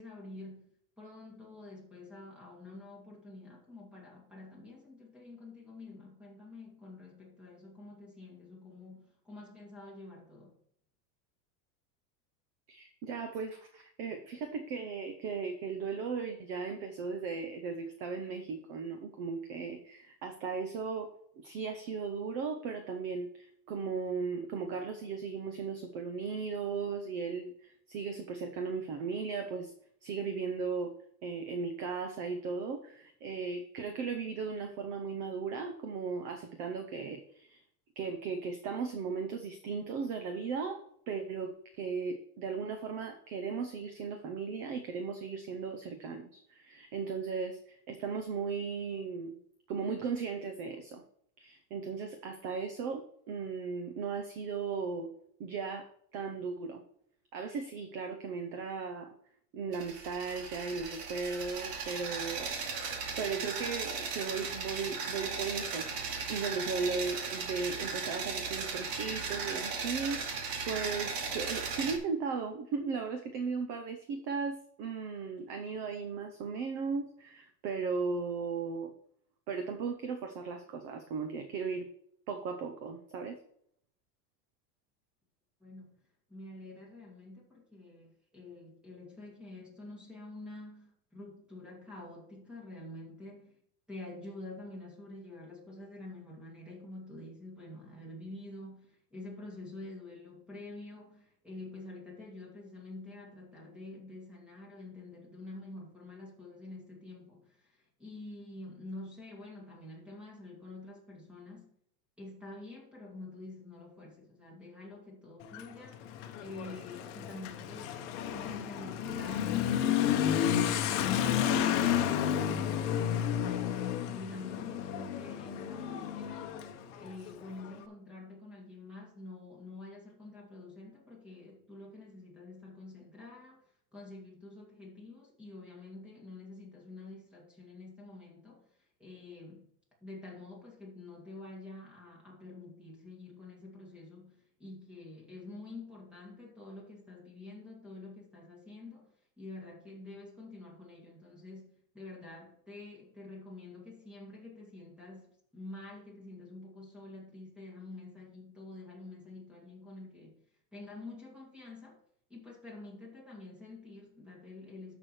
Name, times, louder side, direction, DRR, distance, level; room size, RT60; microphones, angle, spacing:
voice 1, 0.0-10.6 85.6-86.0 86.3-93.6 93.9-111.7 112.2-123.7 124.0-126.6 127.0-133.6 133.9-138.7 139.0-139.7 140.0-160.4 160.7-162.0 162.3-165.0, left 2 dB, ahead, -3 dB, 2.3 m, -48 dB
voice 2, 12.7-21.1 21.4-29.7 30.0-30.9 31.2-37.6 38.0-40.8 41.1-41.5 41.8-49.4 49.7-51.0 51.4-55.1 55.4-56.8 57.3-59.1 59.5-62.6 63.2-78.9 79.5-81.9 82.3-83.4, right 5 dB, 30° right, 7 dB, 0.6 m, -37 dB
sound 1, 59.7-72.0, right 5 dB, 80° right, 2.5 m, -37 dB
Motorcycle / Accelerating revving vroom, 115.4-127.7, left 10 dB, 50° left, 1.0 m, -31 dB
13.0 x 6.1 x 3.1 m, 0.68 s
supercardioid pair, 170°, 47 cm